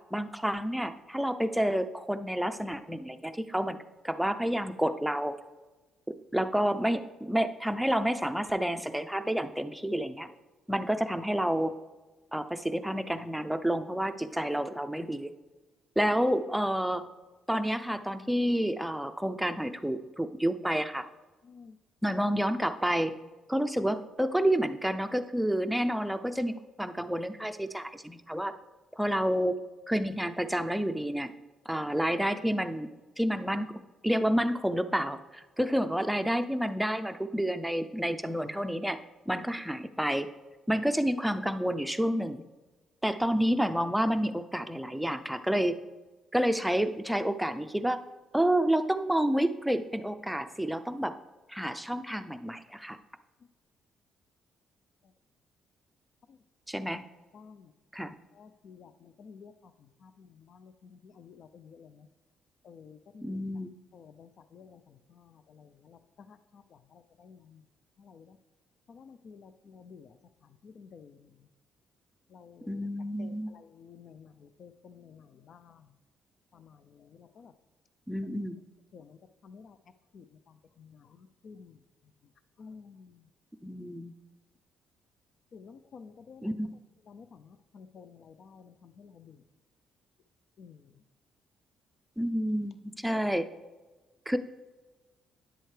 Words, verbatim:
บางครั้งเนี่ยถ้าเราไปเจอคนในลักษณะหนึ่งอะไรเงี้ยที่เขาเหมือนกับว่าพยายามกดเราแล้วก็ไม่ไม่ทำให้เราไม่สามารถแสดงศักยภาพได้อย่างเต็มที่อะไรเงี้ยมันก็จะทำให้เราเอ่อประสิทธิภาพในการทำงานลดลงเพราะว่าจิตใจเราเราไม่ดีแล้วเอ่อตอนนี้ค่ะตอนที่เอ่อโครงการหน่อยถูกถูกยุบไปอะค่ะหน่อยมองย้อนกลับไปก็รู้สึกว่าเออก็ดีเหมือนกันเนาะก็คือแน่นอนเราก็จะมีความกังวลเรื่องค่าใช้จ่ายใช่ไหมคะว่าพอเราเคยมีงานประจำแล้วอยู่ดีเนี่ยรายได้ที่มันที่มันมั่นเรียกว่ามั่นคงหรือเปล่าก็คือเหมือนว่ารายได้ที่มันได้มาทุกเดือนในในจำนวนเท่านี้เนี่ยมันก็หายไปมันก็จะมีความกังวลอยู่ช่วงหนึ่งแต่ตอนนี้หน่อยมองว่ามันมีโอกาสหลายๆอย่างค่ะก็เลยก็เลยใช้ใช้โอกาสนี้คิดว่าเออเราต้องมองวิกฤตเป็นโอกาสสิเราต้องแบบหาช่องทางใหม่ๆอะค่ะใช่ไหมบ้างค่ะก็คือแบบมันก็มีเรื่องของสัมภาษณ์งานบ้างเลยที่อายุเราก็เยอะเลยนะเออก็มีแบบเออบริษัทเรื่องอะไรสัมภาษณ์อะไรอย่างเงี้ยเราก็คาดหวังว่าเราจะได้งานอะไรนะเพราะว่าบางทีเราเราเบื่อสถานที่เดิมๆเราอยากเจออะไรใหม่ๆเจอคนใหม่ๆบ้างประมาณนี้เราก็แบบเผื่อมันจะทำให้เราแอคทีฟในการไปทำงานมากขึ้นอืมถึงต้องคนก็ด้วยนะเราไม่สามารถคอนโทรลอะไรได้มันทำให้เราเบื่ออืมอืมใช่คือ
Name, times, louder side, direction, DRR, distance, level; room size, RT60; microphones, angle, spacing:
voice 1, 0.1-3.8 4.0-5.4 6.3-10.3 10.7-11.7 12.3-15.3 16.0-17.1 17.5-21.0 22.0-23.1 23.5-28.5 29.0-29.6 29.9-31.3 31.7-32.9 33.2-33.7 34.0-39.0 39.3-40.3 40.7-42.4 43.0-45.7 46.3-48.0 48.3-51.1 51.5-53.0 56.7-57.0 57.9-58.1 63.2-63.7 72.7-73.5 78.1-78.6 83.6-84.1 86.4-86.8 92.2-93.5 94.3-94.4, equal, 5° right, 8 dB, 0.5 m, -29 dB
voice 2, 21.4-21.8 55.0-55.1 56.3-56.4 57.3-57.7 58.3-62.1 62.6-63.4 63.9-67.7 68.0-68.4 68.9-71.5 72.3-76.0 76.5-77.5 78.9-79.8 80.1-82.3 82.6-83.3 85.5-86.5 87.0-89.4 90.6-91.0, left 6 dB, 60° left, 11 dB, 0.4 m, -53 dB
10.0 x 7.7 x 3.3 m, 1.2 s
cardioid pair, 90°, 0 cm